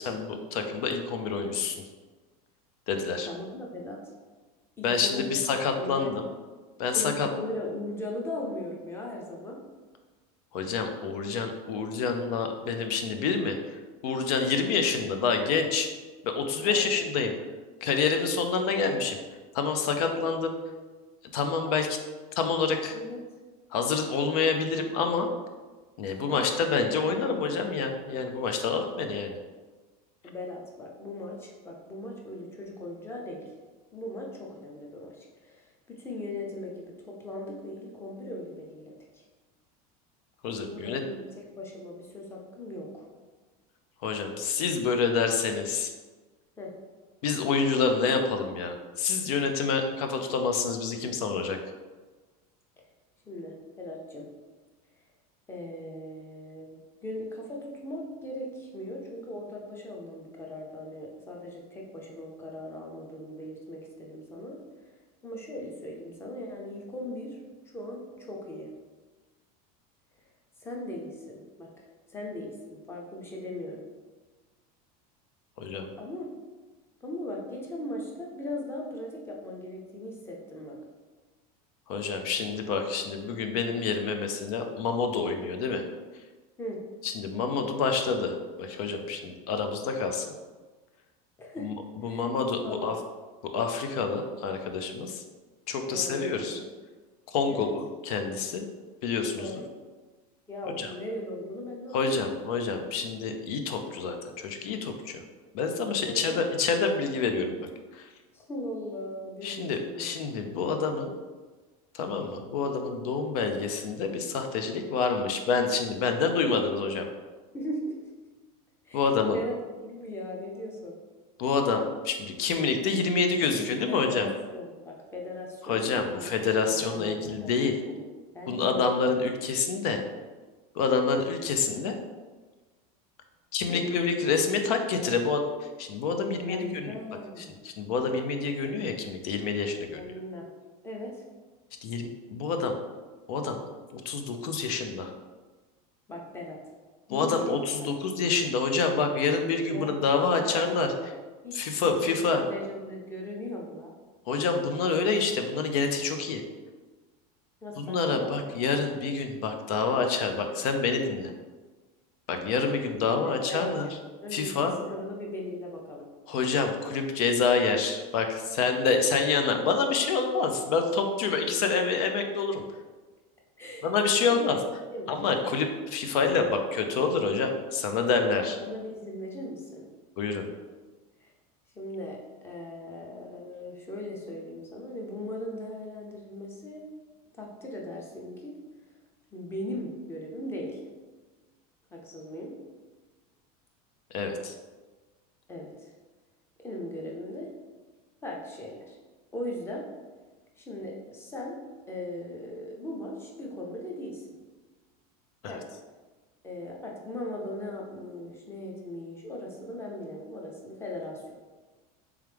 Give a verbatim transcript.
Sen bu takımda ilk on bir oyuncusun dediler. Tamam da Vedat. Ben İlk şimdi bir on bir sakatlandım. elli. Ben Ben ilk sakat... on bire Uğurcan'ı da almıyorum ya her zaman. Hocam Uğurcan, Uğurcan'la benim şimdi bir mi? Uğurcan yirmi yaşında daha genç. Ben otuz beş yaşındayım. Kariyerimin sonlarına gelmişim. Tamam sakatlandım. Tamam belki tam olarak Evet. hazır olmayabilirim ama ne bu maçta bence oynarım hocam ya. Yani bu maçta alın beni yani. Berat bak bu maç, bak bu maç öyle çocuk oyuncağı değil. Bu maç çok önemli bir maç. Bütün yönetim ekibi toplandık ve ilk on bir öyle belirledik. Hocam Burada yönet... benim tek başıma bir söz hakkım yok. Hocam siz böyle derseniz Heh. biz oyuncular ne yapalım ya? Siz yönetime kafa tutamazsınız, bizi kim savunacak? Şimdi Berat'cığım ee, gün kafa tutmak gerekmiyor çünkü ortaklaşa alınan bir karardı. Hani sadece tek başına o kararı almadığımı belirtmek istedim sana. Ama şöyle söyleyeyim sana, yani ilk on bir şu an çok iyi. Sen de iyisin. Bak sen de iyisin. Farklı bir şey demiyorum. Hocam. Ama ama bak geçen maçta biraz daha pratik yapman gerektiğini hissettim bak. Hocam şimdi bak şimdi bugün benim yerime mesela Mamodo oynuyor değil mi? Hı. Şimdi Mamodo başladı. Bak hocam şimdi aramızda kalsın. bu Mamodo, bu, Af bu Afrikalı arkadaşımız. Çok da seviyoruz. Kongolu kendisi. Biliyorsunuzdur. Ya hocam. Hocam, hocam şimdi iyi topçu zaten. Çocuk iyi topçu. Ben size ama şey içeriden, içeriden bilgi veriyorum bak. Şimdi, şimdi bu adamın, tamam mı? Bu adamın doğum belgesinde bir sahtecilik varmış. Ben şimdi benden duymadınız hocam. Bu adamın. Evet, ya ne diyorsun? Bu adam şimdi kimlikte yirmi yedi gözüküyor değil mi hocam? Bak federasyon. Hocam bu federasyonla ilgili değil. Bunun adamların ülkesinde, bu adamların ülkesinde kimlik mimlik resmiyet hak getire. Bu şimdi bu adam yirmi yedi görünüyor. Bak şimdi, şimdi bu adam yirmi yediye görünüyor ya kimlikte, yirmi yedi yaşında görünüyor. Evet. İşte yirmi, bu adam, bu adam otuz dokuz yaşında. Bak Berat. Bu adam otuz dokuz yaşında hocam. Bak yarın bir gün bunu dava açarlar. FIFA, FIFA. Görünüyor mu? Hocam bunlar öyle işte. Bunların genetiği çok iyi. Bunlara bak yarın bir gün bak dava açar. Bak sen beni dinle. Bak yarın bir gün dava açarlar. FIFA. Hocam kulüp ceza yer. Bak sen de sen yana. Bana bir şey olmaz. Ben topçuyum. İki sene em emekli olurum. Bana bir şey olmaz. Ama kulüp FIFA ile bak kötü olur hocam. Sana derler. Bana bir izin verir misin? Buyurun. Şimdi ee, şöyle söyleyeyim sana. Hani bunların değerlendirilmesi takdir edersin ki benim görevim değil. Haksız mıyım? Evet. Evet. Benim görevim de farklı şeyler. O yüzden şimdi sen e, bu maç ilk on birde değilsin. Evet. E, artık Mamodo ne yapmış, ne etmiş orasını ben bilemem. Orasını federasyon.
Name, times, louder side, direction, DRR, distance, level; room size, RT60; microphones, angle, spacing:
voice 1, 0.0-1.8 2.9-3.3 4.8-6.3 6.8-7.3 10.5-13.6 14.0-15.9 16.2-17.3 17.8-19.2 19.5-20.6 21.3-22.0 22.4-22.9 23.7-25.3 26.0-29.3 40.4-41.0 44.0-45.9 47.2-51.6 75.6-75.9 81.9-85.8 87.0-90.3 91.6-91.7 92.0-92.9 93.5-95.2 95.7-96.6 97.3-98.6 99.0-99.5 100.8-100.9 101.9-105.2 105.5-107.7 107.9-108.1 109.4-111.1 111.9-117.1 118.9-119.4 121.4-124.3 125.7-127.8 128.5-130.0 130.8-132.0 133.5-136.9 137.4-140.0 141.8-142.7 143.3-143.6 143.9-145.1 147.1-150.9 151.5-152.4 154.3-156.4 157.8-161.3 162.3-163.9 164.3-164.7 166.3-172.6 173.8-174.6 175.1-178.6 180.2-180.5 194.1-194.5 205.4-205.6, left 5 dB, 75° left, 5 dB, 0.6 m, -27 dB
voice 2, 3.3-4.0 4.8-5.4 5.8-6.2 6.9-9.6 16.7-17.1 20.0-20.4 22.9-23.2 26.3-26.5 30.2-33.4 33.9-39.2 40.7-43.1 46.6-46.7 53.3-54.3 55.5-64.6 65.2-68.7 70.6-71.7 72.1-73.8 76.0-76.3 77.0-80.8 86.6-86.8 91.4-91.7 92.0-92.2 92.6-93.1 95.9-96.7 97.5-97.7 99.4-99.7 100.5-102.5 106.1-106.4 108.3-110.1 117.5-117.9 118.8-119.5 119.8-121.0 123.1-128.1 128.3-128.9 133.7-133.8 136.5-137.6 139.9-140.5 140.8-141.2 146.1-146.6 147.1-147.6 149.7-150.6 151.0-151.2 151.4-153.9 157.6-158.4 158.7-158.8 163.1-163.9 164.2-166.0 173.6-173.9 174.3-174.6 174.9-175.1 178.6-179.9 181.2-181.3 181.8-186.9 187.3-188.6 189.3-190.8 191.9-192.6 195.5-195.9 196.6-197.5 198.2-199.0 199.3-199.9 200.6-201.6 201.9-204.4 205.5-205.7 206.4-211.3, left 1 dB, 10° left, -1 dB, 0.6 m, -39 dB
3.5 x 3.2 x 3.3 m, 1.3 s
supercardioid pair, 145°, 20 cm